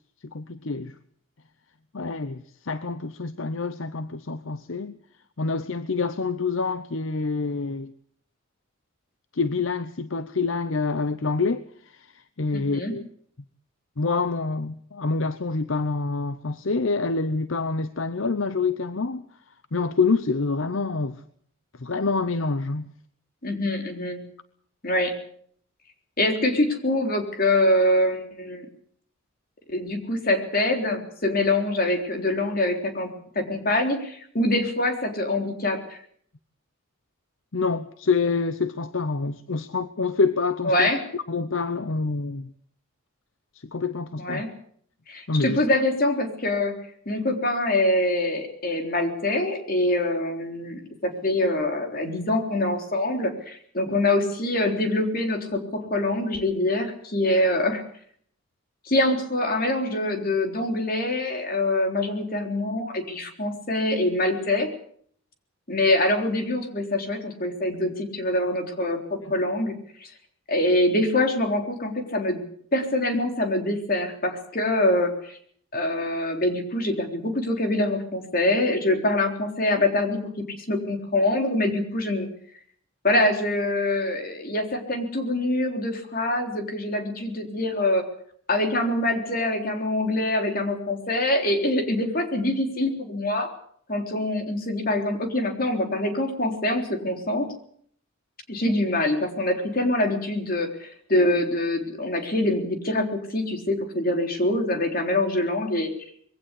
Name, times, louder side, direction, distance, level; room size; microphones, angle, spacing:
voice 1, 0.3-0.9 1.9-5.0 5.4-7.9 9.3-13.0 14.0-19.2 19.7-21.2 21.8-22.9 37.5-40.9 41.3-42.5 43.7-44.4 45.3-45.6 53.9-54.0 69.2-69.3, left 4 dB, 65° left, 0.8 m, -27 dB
voice 2, 12.5-13.0 23.4-24.2 24.8-25.1 26.2-28.7 29.7-36.0 40.6-41.0 44.2-44.5 45.1-46.8 47.1-57.8 58.9-64.7 65.7-70.1 70.5-72.4 72.7-75.4 75.7-82.3 83.0-88.1 88.5-93.5 93.9-97.5 98.5-105.9, left 1 dB, 40° left, 3.6 m, -24 dB
22.0 x 16.5 x 8.3 m
head